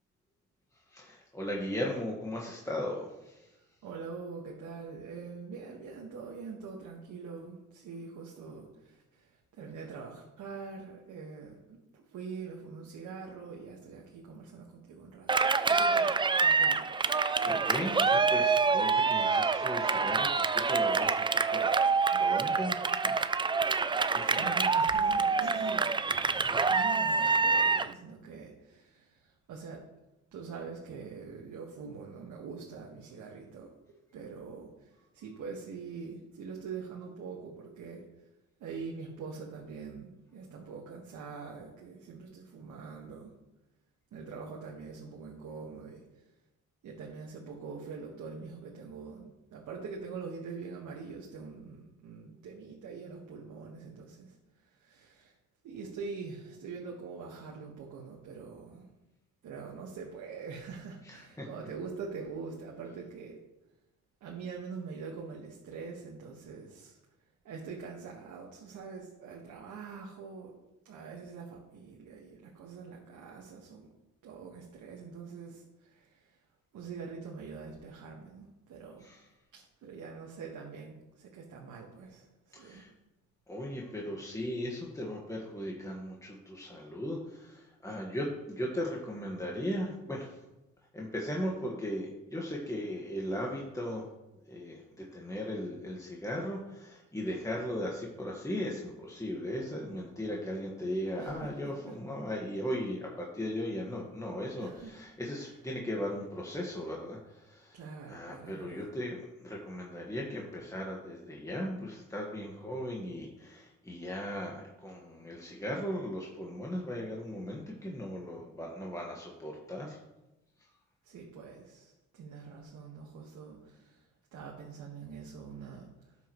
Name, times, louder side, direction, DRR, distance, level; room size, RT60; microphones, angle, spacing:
voice 1, 0.7-3.5 17.4-22.8 23.0-23.2 24.1-24.5 61.0-61.5 79.0-79.2 82.5-82.9 83.5-90.4 90.9-94.1 94.5-107.8 108.0-120.0 120.6-120.7, equal, 10° left, -2 dB, 1.7 m, -37 dB
voice 2, 3.8-16.8 24.0-25.9 26.7-29.8 30.3-38.3 38.6-43.3 44.1-46.3 46.8-55.3 55.6-58.9 59.4-63.4 64.2-67.0 67.4-70.5 70.8-73.9 74.2-76.4 76.7-79.1 79.5-82.9 101.2-102.0 104.6-105.0 105.3-105.5 107.7-108.9 121.0-126.2, right 5 dB, 75° right, -2 dB, 1.7 m, -44 dB
Cheering, 15.3-27.9, right 4 dB, 15° right, 0.4 m, -26 dB
12.5 x 7.8 x 3.2 m, 0.99 s
cardioid pair, 90°, 30 cm